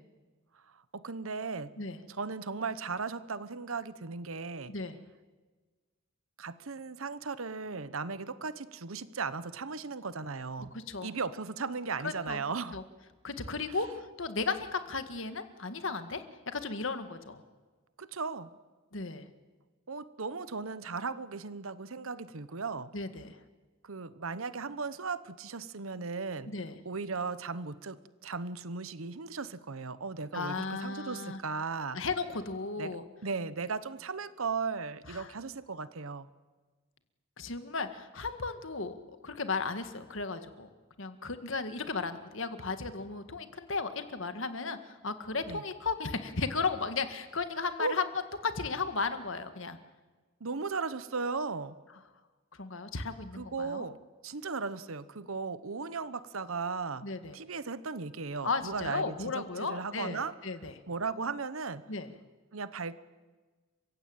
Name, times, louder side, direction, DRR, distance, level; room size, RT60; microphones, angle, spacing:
voice 1, 0.9-1.7 2.1-4.7 6.4-10.7 11.0-12.8 18.0-18.5 19.9-22.9 23.8-26.5 26.8-32.0 32.8-36.3 45.5-45.6 47.8-48.0 50.4-51.8 53.3-57.0 57.3-60.3 60.9-61.8 62.5-63.0, right 4 dB, 75° right, 15 dB, 1.0 m, -36 dB
voice 2, 10.7-11.1 12.0-12.4 12.7-12.8 13.2-17.4 18.9-19.2 22.9-23.4 26.5-26.7 30.3-31.4 31.9-33.0 35.1-35.3 37.4-39.0 39.2-40.7 41.0-48.0 48.4-49.8 52.6-53.9 57.0-57.4 58.4-60.8 61.9-62.1, left 4 dB, 65° left, 9 dB, 1.8 m, -35 dB
29.5 x 16.0 x 8.9 m, 1.3 s
head